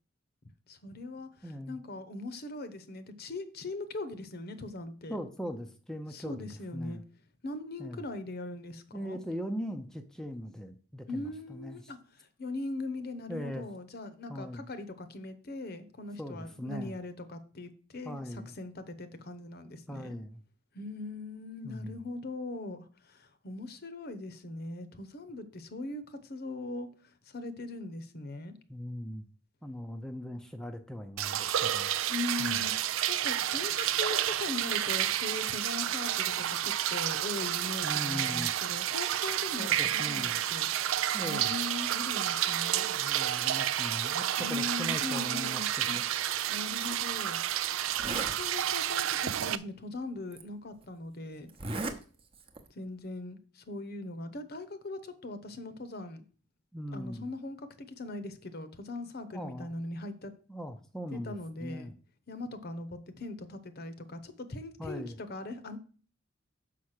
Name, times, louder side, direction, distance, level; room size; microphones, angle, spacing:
voice 1, 0.7-5.2 6.1-7.0 7.4-9.2 11.1-20.1 20.7-26.9 27.3-28.5 32.1-32.7 33.1-40.7 41.3-42.9 44.4-46.0 46.5-47.4 48.0-51.5 52.7-56.3 56.9-60.3 61.1-61.9 62.3-65.8, left 2 dB, 50° left, 0.9 m, -40 dB
voice 2, 1.4-1.8 5.1-7.0 7.8-8.0 8.9-11.9 13.3-13.7 14.3-14.7 16.2-16.9 18.0-18.6 19.9-20.4 21.6-22.0 28.7-29.2 29.6-31.9 32.4-32.6 37.8-38.5 39.6-40.4 41.1-41.5 42.7-46.0 56.7-57.3 59.3-59.7 60.5-61.9 64.8-65.2, equal, 5° left, 0.5 m, -40 dB
sound 1, 31.2-49.6, right 11 dB, 85° right, 0.4 m, -30 dB
Zipper (clothing), 46.8-47.0 47.5-47.6 47.8-48.4 49.3-49.4 50.3-50.4 51.5-52.0 52.3-52.7, right 2 dB, 30° right, 0.8 m, -36 dB
5.8 x 5.3 x 6.5 m
head